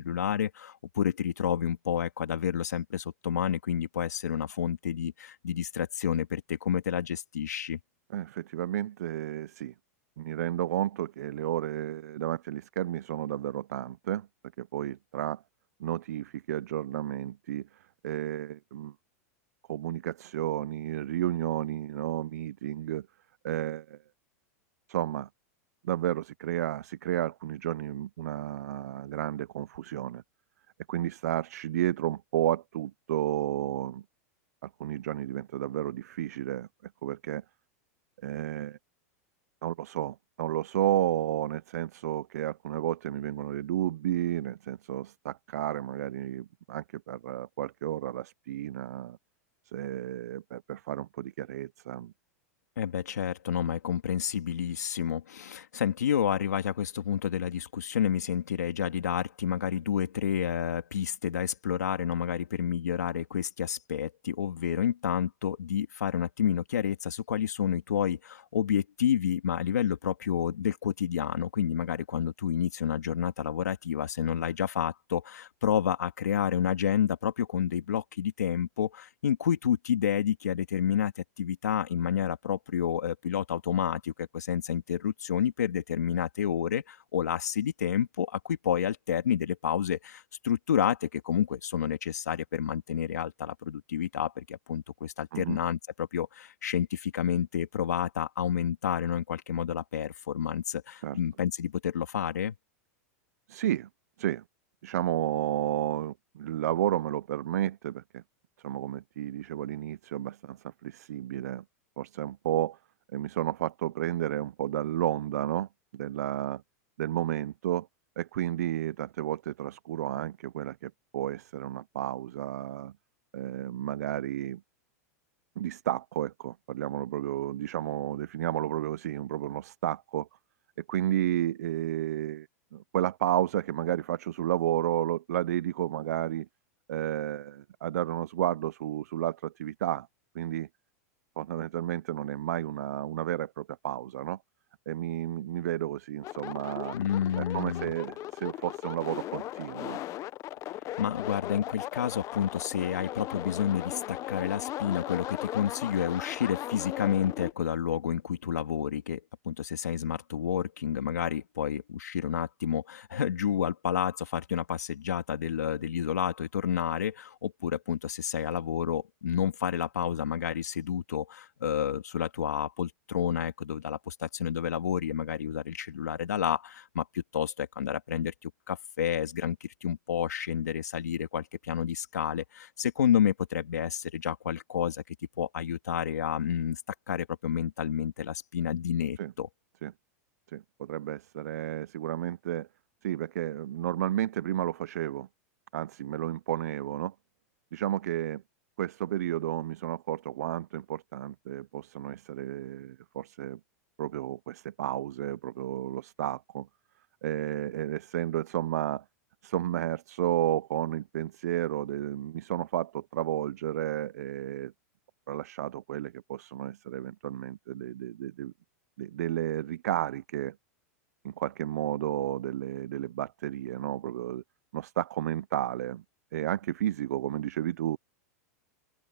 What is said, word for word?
cellulare, oppure ti ritrovi un po', ecco, ad averlo sempre sotto mano e quindi può essere una fonte di di distrazione per te? Come te la gestisci? Eh, effettivamente sì. Mi rendo conto che le ore davanti agli schermi sono davvero tante, perché poi tra notifiche, aggiornamenti, ehm, comunicazioni, riunioni, no, meeting, ehm, insomma davvero si crea si crea alcuni giorni una grande confusione e quindi starci dietro un po' a tutto alcuni giorni diventa davvero difficile. Ecco perché, ehm non lo so, non lo so, nel senso che alcune volte mi vengono dei dubbi, nel senso staccare magari anche per qualche ora la spina, se per per fare un po' di chiarezza. Eh beh certo, no, ma è comprensibilissimo. Senti, io arrivati a questo punto della discussione mi sentirei già di darti magari due, tre, ehm, piste da esplorare, no, magari per migliorare questi aspetti, ovvero intanto di fare un attimino chiarezza su quali sono i tuoi obiettivi, ma a livello proprio del quotidiano. Quindi magari quando tu inizi una giornata lavorativa, se non l'hai già fatto, prova a creare un'agenda proprio con dei blocchi di tempo in cui tu ti dedichi a determinate attività in maniera proprio, ehm, pilota automatico, ecco, senza interruzioni per determinate ore o lassi di tempo, a cui poi alterni delle pause strutturate che comunque sono necessarie per mantenere alta la produttività, perché appunto questa Mh-mh. alternanza è proprio scientificamente provata a aumentare, no, in qualche modo la performance. Mhmm, Certo. pensi di poterlo fare? Sì, sì, diciamo il lavoro me lo permette perché, insomma, come ti dicevo all'inizio, è abbastanza flessibile. Forse un po', ehm, mi sono fatto prendere un po' dall'onda, no, della del momento e quindi tante volte trascuro anche quella che può essere una pausa, ehm, magari di stacco, ecco, parliamolo proprio diciamo definiamolo proprio così, un proprio uno stacco e quindi, ehm, quella pausa che magari faccio sul lavoro lo la dedico magari, ehm, a dare uno sguardo su sull'altra attività. Quindi fondamentalmente non è mai una una vera e propria pausa, no, e mi mi mi vedo così insomma, è come Mh. se se fosse un lavoro continuo. Ma guarda, in quel caso appunto se hai proprio bisogno di staccare la spina, quello che ti consiglio è uscire fisicamente, ecco, dal luogo in cui tu lavori, che appunto se sei in smart working magari puoi uscire un attimo giù al palazzo, farti una passeggiata del dell'isolato e tornare, oppure appunto se sei a lavoro non fare la pausa magari seduto, uhm, sulla tua poltrona, ecco, dove dalla postazione dove lavori e magari usare il cellulare da là, ma piuttosto, ecco, andare a prenderti un caffè, sgranchirti un po', scendere, salire qualche piano di scale. Secondo me potrebbe essere già qualcosa che ti può aiutare a, mhmm, staccare proprio mentalmente la spina di Sì, netto. sì, sì, potrebbe essere sicuramente sì, perché, uhm, normalmente prima lo facevo, anzi me lo imponevo, no, diciamo che questo periodo mi sono accorto quanto importante possano essere forse proprio queste pause, proprio lo stacco, ehm, ed essendo insomma sommerso con il pensiero del mi sono fatto travolgere e ho tralasciato quelle che possono essere eventualmente de de de de de delle ricariche in qualche modo delle delle batterie, no, proprio uno stacco mentale e anche fisico, come dicevi tu.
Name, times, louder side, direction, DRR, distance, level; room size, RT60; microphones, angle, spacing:
voice 1, 0.0-7.8 52.8-102.5 146.9-147.9 151.0-186.8 187.1-189.5, left 9 dB, 90° left, 2.6 m, -29 dB
voice 2, 8.1-9.7 10.2-14.3 14.6-15.4 15.8-18.9 19.7-23.1 23.4-24.0 24.9-25.3 25.8-30.2 30.9-34.0 34.6-37.4 38.2-38.8 39.6-49.2 49.7-52.1 95.3-95.6 101.0-101.2 103.5-103.9 104.2-104.4 104.8-108.2 108.6-111.6 112.0-112.8 113.1-116.6 117.0-117.9 118.2-122.9 123.3-124.6 125.6-130.3 130.9-136.5 136.9-140.1 140.3-140.7 141.4-144.4 144.9-147.0 147.4-150.0 189.2-189.3 189.8-189.9 190.5-192.7 193.0-195.3 195.7-197.1 197.7-198.4 198.8-203.6 204.0-206.7 207.2-209.0 209.4-214.7 215.3-218.5 219.0-220.6 221.2-224.4 224.7-226.0 226.3-228.0, right 12 dB, 75° right, 0.7 m, -32 dB
Blabber Glitch, 146.2-157.5, left 15 dB, 35° left, 1.0 m, -38 dB
open air
hypercardioid pair, 115°, 9 cm